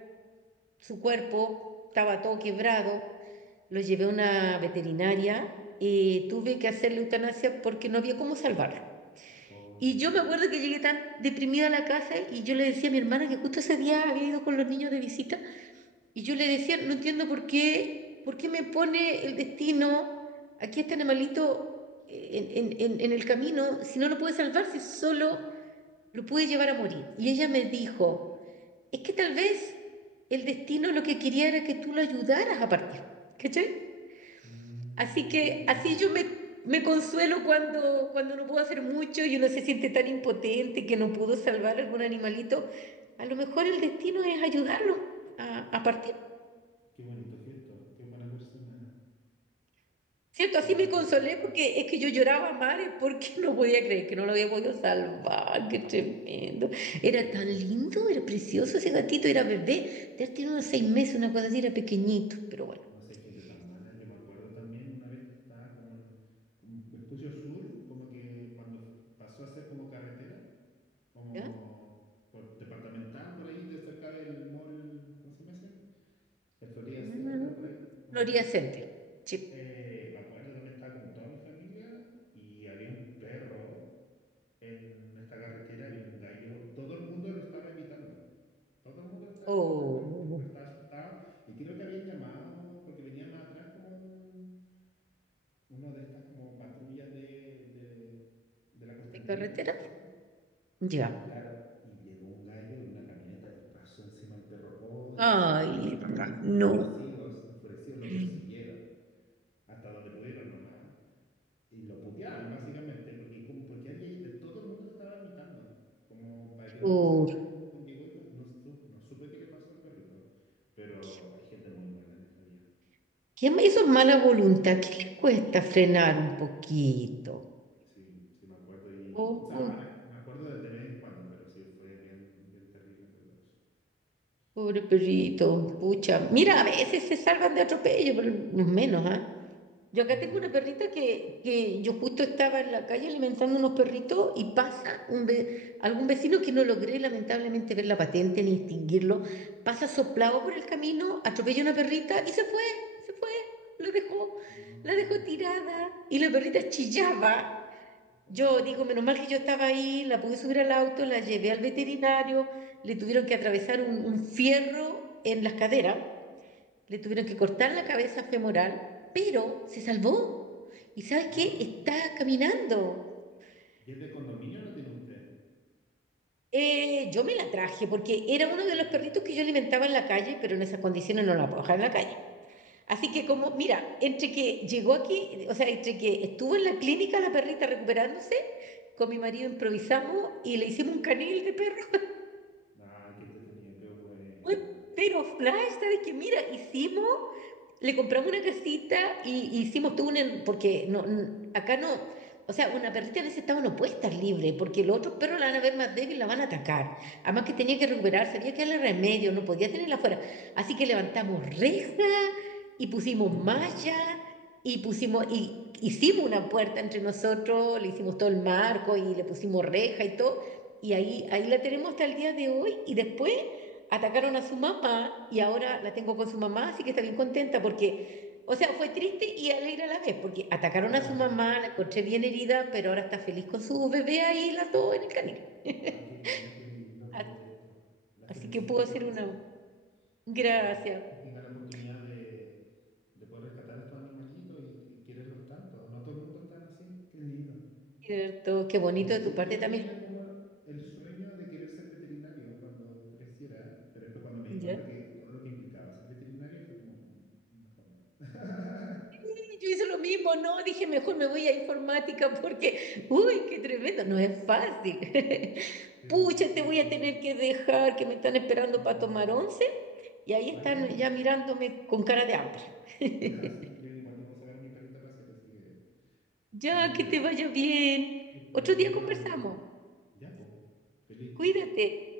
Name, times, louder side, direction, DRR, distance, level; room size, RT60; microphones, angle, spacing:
voice 1, 0.9-1.5 1.9-3.0 3.7-5.5 5.8-8.8 9.2-9.4 9.8-15.7 16.2-17.9 18.3-20.1 20.6-21.6 22.1-25.4 26.1-28.2 28.9-29.7 30.3-33.0 33.4-33.8 34.2-34.3 35.0-36.3 36.6-42.9 43.2-45.0 45.4-46.2 50.4-62.2 62.6-62.8 71.3-71.5 77.1-77.5 78.1-78.7 79.3-79.4 89.5-90.4 99.3-99.7 100.8-101.2 105.2-106.9 108.1-108.3 116.8-117.3 123.4-127.4 129.2-129.7 134.6-139.2 139.9-152.8 153.2-153.5 153.8-157.5 158.3-162.5 162.8-166.0 166.9-168.8 169.1-170.3 171.0-173.0 176.5-182.1 182.9-192.0 194.4-194.6 194.9-197.5 197.8-201.3 201.5-202.0 202.5-214.2 214.6-215.5 215.8-220.4 220.8-223.5 223.9-227.9 228.5-235.4 235.6-236.0 236.2-236.4 237.1-237.2 238.5-239.3 240.3-241.0 248.0-249.2 249.6-249.8 254.5-254.8 259.2-269.7 270.3-273.4 276.5-278.0 278.5-279.5 281.4-281.9, right 3 dB, 45° right, 10 dB, 0.5 m, -28 dB
voice 2, 9.5-9.8 10.2-10.3 34.4-36.1 46.9-48.9 50.6-51.0 56.3-56.4 57.2-57.5 62.9-66.1 66.6-68.9 69.2-70.5 71.1-71.9 72.3-75.8 76.6-77.7 78.1-78.5 79.5-82.1 82.3-83.8 84.6-88.2 88.8-90.0 90.3-94.6 95.7-98.2 98.7-99.9 101.2-101.5 101.8-105.7 106.1-108.8 109.7-111.0 111.7-115.7 116.1-117.4 117.7-120.2 120.8-122.6 126.8-126.9 127.9-133.4 136.4-136.6 140.1-140.3 154.5-155.3 158.3-158.8 167.8-167.9 171.3-171.8 173.8-175.3 178.8-179.1 183.1-183.2 192.7-194.7 213.3-213.7 230.9-231.3 235.8-237.8 238.2-239.5 240.3-240.8 241.1-242.5 243.1-247.7 248.9-250.4 250.7-259.1 266.0-266.3 266.5-266.9 268.8-269.3 270.5-271.0 273.3-275.8 276.7-277.1 278.3-279.3 280.1-280.5 281.1-281.4, equal, 35° left, -3 dB, 1.4 m, -46 dB
6.9 x 6.4 x 7.5 m, 1.5 s
head